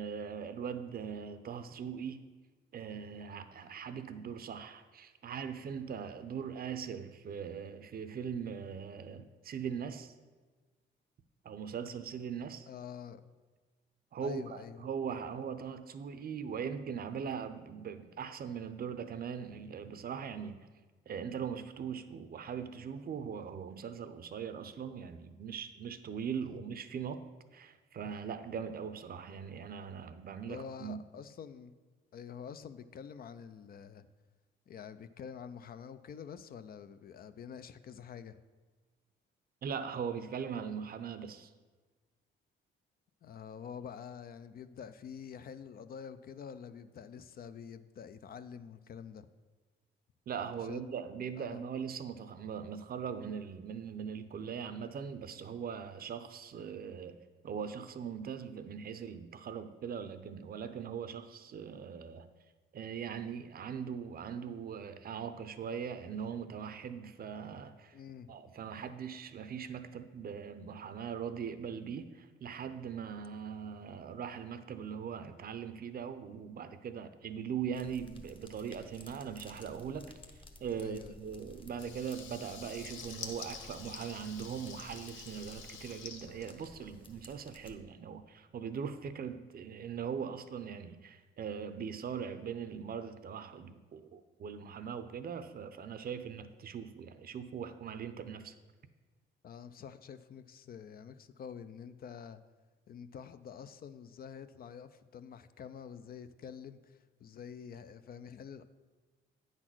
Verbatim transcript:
آه، الواد آه، طه دسوقي آه، حابك الدور صح. عارف انت دور آسر في في فيلم آه، سيد الناس او مسلسل سيد الناس؟ اه، هو ايوه ايوه. هو هو طه دسوقي، ويمكن عاملها ب- بأحسن من الدور ده كمان بصراحة يعني. آه، انت لو ما شفتوش وحابب تشوفه، هو هو مسلسل قصير اصلا يعني، مش مش طويل ومش فيه مط، فلا جامد قوي بصراحة يعني. انا انا بعمل لك. هو اصلا، ايوه هو اصلا بيتكلم عن ال يعني بيتكلم عن المحاماة وكده بس، ولا بيبقى بيناقش كذا حاجة؟ لا، هو بيتكلم عن المحاماة بس. آه، هو بقى يعني بيبدأ فيه يحل القضايا وكده، ولا بيبدأ لسه بيبدأ يتعلم والكلام ده؟ لا، هو عشان بيبدأ بيبدأ إن اه هو لسه متخ- متخرج من ال... من من الكلية عامة، بس هو شخص آه، هو شخص ممتاز من حيث التخرج كده، ولكن ولكن هو شخص آه، آه، يعني عنده عنده آه، إعاقة شوية، إن هو متوحد. ف امم فمحدش مفيش مكتب محاماة راضي يقبل بيه، لحد ما راح المكتب اللي هو اتعلم فيه ده، وبعد كده قبلوه يعني ب- بطريقة ما، أنا مش هحرقه لك. ايوه آه، بعد كده بدأ بقى يشوفوا إن هو أكفأ محامي عندهم، وحل سيناريوهات كتيرة جدا. هي بص، المسلسل حلو يعني. هو هو بيدور في فكرة إن هو أصلا يعني آه، بيصارع بين مرضى التوحد والمحاماة وكده. ف- فأنا شايف إنك تشوفه يعني، شوفه واحكم عليه أنت بنفسك. انا بصراحة شايفه ميكس، يعني ميكس قوي. ان انت انت واحد اصلا، وازاي هيطلع يقف قدام محكمة، وازاي يتكلم، وازاي ه- فاهم يحل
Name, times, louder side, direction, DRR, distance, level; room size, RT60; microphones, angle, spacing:
voice 1, 0.0-2.2 2.7-10.1 11.4-12.7 14.1-20.7 21.1-27.2 27.5-31.1 39.6-41.5 50.3-62.3 62.7-68.0 68.3-80.1 80.6-98.5, right 7 dB, 50° right, 11 dB, 0.6 m, -40 dB
voice 2, 12.7-13.2 14.2-14.9 26.4-26.7 30.5-31.7 32.1-34.1 34.7-38.4 43.2-49.3 50.7-50.8 51.4-51.6 67.9-68.3 80.8-81.1 99.4-102.4 102.9-108.6, left 7 dB, 50° left, 12 dB, 0.4 m, -47 dB
sound 1, 77.7-87.7, left 2 dB, 25° left, 0.9 m, -55 dB
Water tap faucet / Liquid, 81.7-87.2, left 6 dB, 80° left, 0.8 m, -48 dB
8.8 x 4.1 x 6.0 m, 1.4 s
cardioid pair, 90°, 20 cm